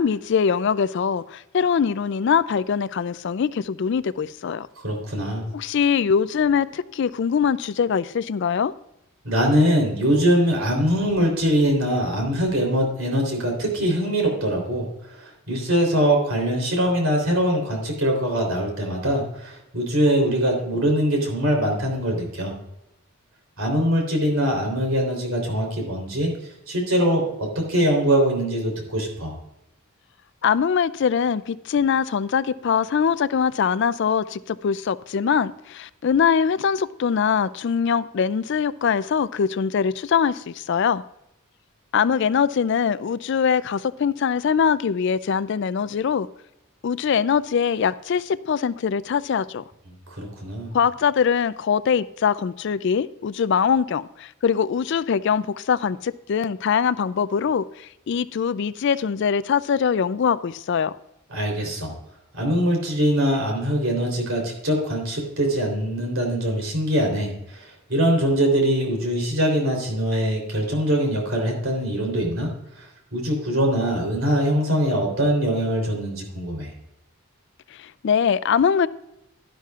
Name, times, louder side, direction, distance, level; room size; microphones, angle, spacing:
voice 1, 0.0-4.7 5.5-8.7 30.4-41.0 41.9-46.3 46.8-49.6 50.7-60.9 77.8-78.9, left 7 dB, 55° left, 0.3 m, -22 dB
voice 2, 4.8-5.5 9.2-22.5 23.6-26.3 26.7-29.3 50.1-50.7 61.3-61.9 62.3-72.5 72.8-72.9 73.1-76.7, equal, 65° right, 3.5 m, -22 dB
11.5 x 11.0 x 2.4 m
head